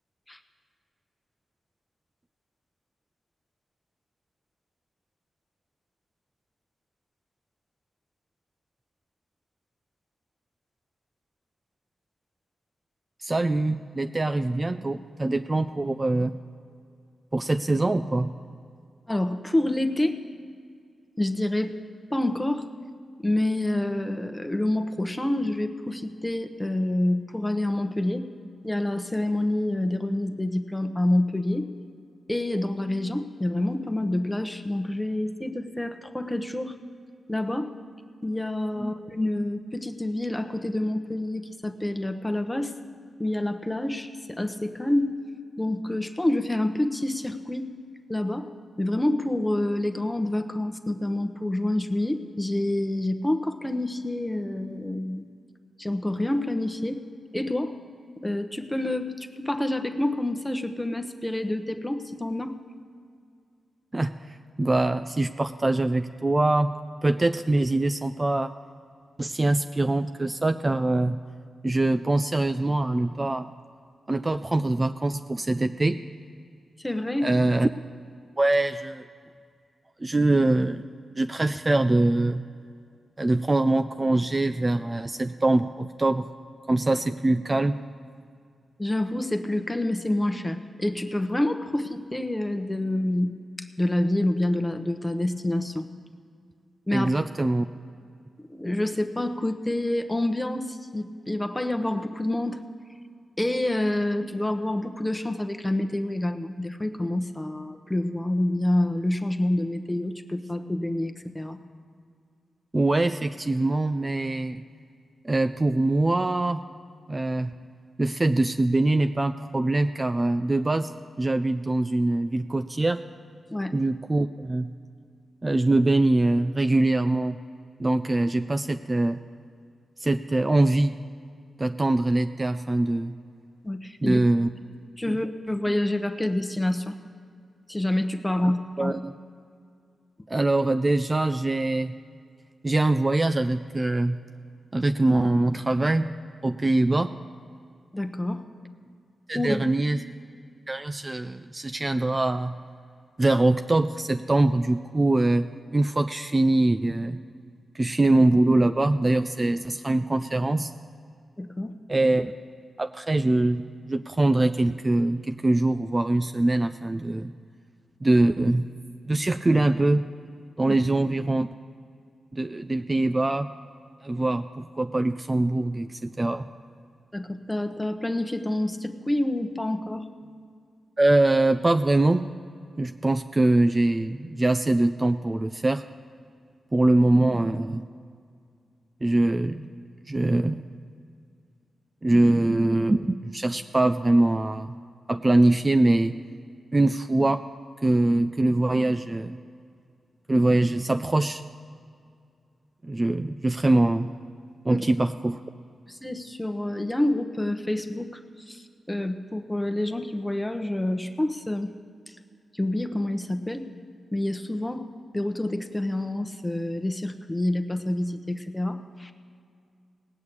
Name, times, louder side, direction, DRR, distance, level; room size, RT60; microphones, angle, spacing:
voice 1, 13.2-16.3 17.3-18.3 38.8-38.9 63.9-64.1 64.6-66.7 67.0-68.5 69.2-71.2 71.6-73.5 74.1-76.0 77.2-77.7 78.4-79.1 80.0-80.8 81.2-82.4 83.2-86.3 86.7-87.8 96.9-97.7 112.7-114.6 115.2-116.6 117.1-117.5 118.0-120.9 121.2-123.0 123.7-124.7 125.4-127.4 127.8-129.2 130.0-130.9 131.6-133.1 134.0-134.5 135.1-135.2 138.4-138.5 138.8-139.1 140.3-141.9 142.6-144.2 144.7-146.1 146.4-147.1 149.3-150.0 150.7-152.6 153.2-157.2 157.7-160.7 161.9-162.3 162.8-167.3 168.0-168.7 169.0-170.0 170.6-171.5 172.3-173.5 174.0-176.5 181.0-182.3 182.8-185.8 186.7-187.8 189.0-189.7 190.1-190.7 192.0-194.7 195.1-196.2 196.7-197.4 197.8-199.4 200.3-201.4 202.8-204.1 204.6-205.4, right 2 dB, 25° right, 9 dB, 0.4 m, -23 dB
voice 2, 19.1-20.2 21.2-21.7 22.1-22.7 23.2-28.3 28.6-31.7 32.3-36.8 37.3-37.7 38.2-42.7 43.2-45.2 45.6-47.7 48.1-55.3 55.8-57.0 57.3-57.8 58.2-62.5 76.8-77.3 88.8-93.3 93.6-95.9 96.9-97.1 98.5-102.6 103.4-111.6 123.5-123.7 133.6-134.2 135.0-137.0 137.7-138.9 147.9-148.4 149.3-149.6 161.4-161.7 170.6-170.8 177.1-180.0 204.7-204.8 205.9-208.2 208.5-211.7 212.1-212.2 212.5-213.7 214.1-219.1, left 1 dB, 15° left, 7 dB, 1.0 m, -27 dB
18.5 x 6.4 x 8.6 m, 2.2 s
cardioid pair, 70°, 0 cm